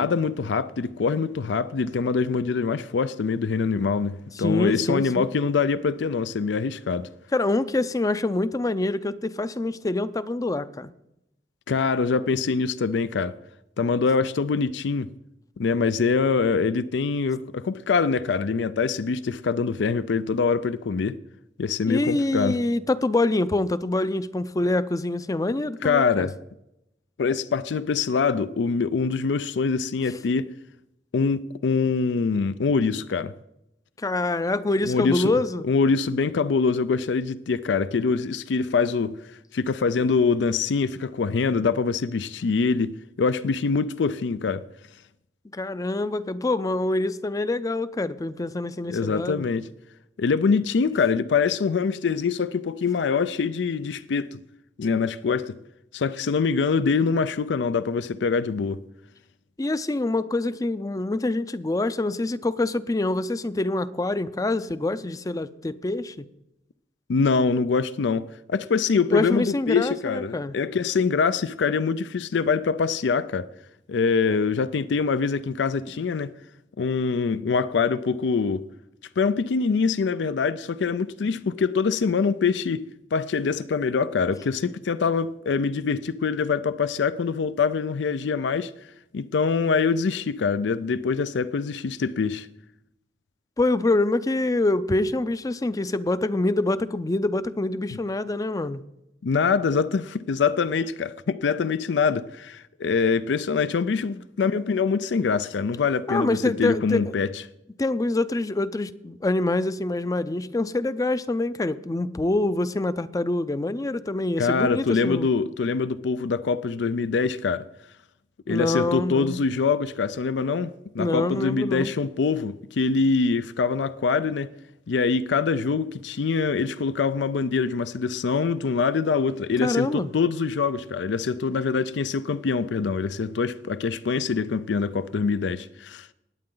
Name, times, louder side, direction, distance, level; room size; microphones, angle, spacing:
voice 1, 0.0-7.1 11.7-13.3 13.8-15.1 15.6-21.2 21.6-22.6 25.8-26.4 27.2-30.5 31.1-33.3 34.8-35.2 35.6-39.2 39.5-44.6 48.9-49.7 50.2-54.4 54.8-55.6 55.9-58.8 67.1-73.5 73.9-76.3 76.8-78.6 79.2-82.8 83.1-88.7 89.1-92.5 99.2-107.4 114.4-117.6 118.5-124.5 124.9-136.1, left 5 dB, 85° left, 0.4 m, -24 dB
voice 2, 4.4-5.3 7.3-10.9 21.9-26.3 34.0-35.7 45.5-49.5 59.6-66.2 69.1-70.5 74.3-74.4 93.6-98.8 103.9-104.2 106.1-107.2 107.8-115.3 118.5-119.4 121.0-121.9 129.6-130.1, left 2 dB, 20° left, 0.4 m, -25 dB
20.0 x 8.5 x 3.8 m
head